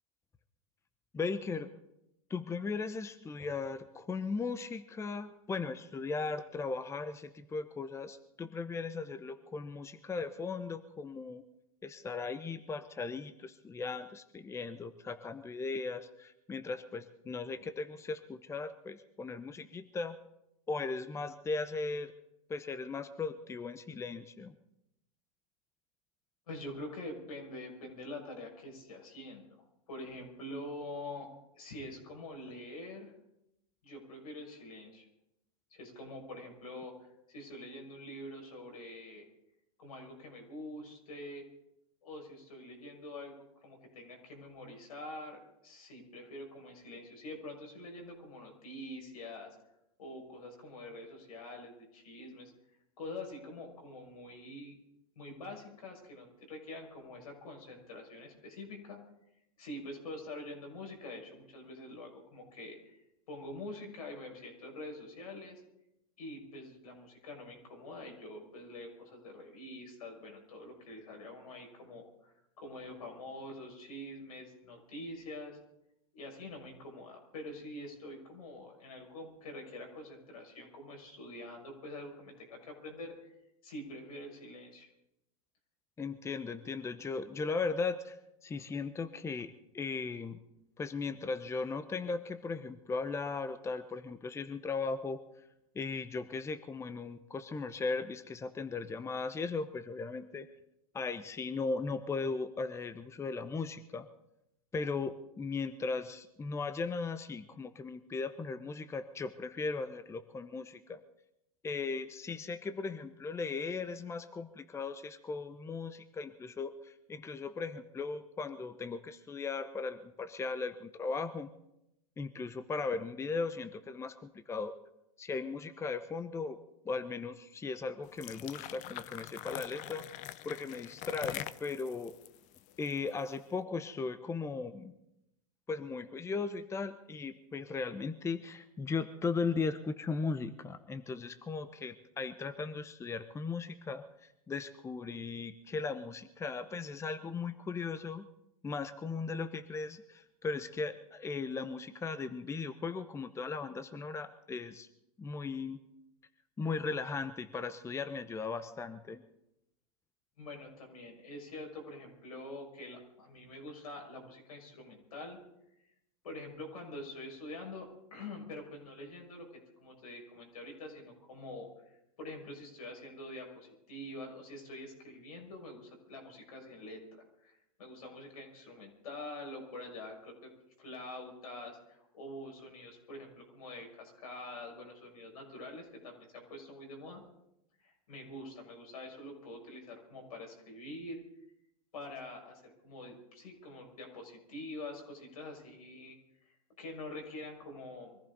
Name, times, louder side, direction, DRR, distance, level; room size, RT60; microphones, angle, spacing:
voice 1, 1.1-1.7 2.3-11.4 11.8-20.2 20.7-22.1 22.5-24.5 86.0-88.2 88.4-90.4 90.8-95.2 95.7-100.5 100.9-104.1 104.7-111.0 111.6-121.5 122.2-124.7 125.2-126.6 126.8-130.1 130.4-132.1 132.8-134.9 135.7-148.3 148.6-154.9 155.2-155.8 156.6-159.2, left 4 dB, 15° left, 10 dB, 0.9 m, -37 dB
voice 2, 26.5-31.3 31.5-33.1 33.8-35.1 35.7-39.2 39.8-41.4 42.0-43.3 43.6-49.5 50.0-52.5 53.0-54.8 55.2-59.0 59.6-63.0 63.3-65.6 66.2-75.6 76.1-83.3 83.6-84.9 160.4-165.4 166.2-180.5 180.8-187.2 187.8-191.2 191.9-198.2, left 1 dB, 85° left, 1 dB, 6.2 m, -46 dB
sound 1, 128.0-133.3, left 13 dB, 40° left, 0.7 m, -44 dB
24.0 x 14.5 x 4.1 m, 0.85 s
hypercardioid pair, 105°, 18 cm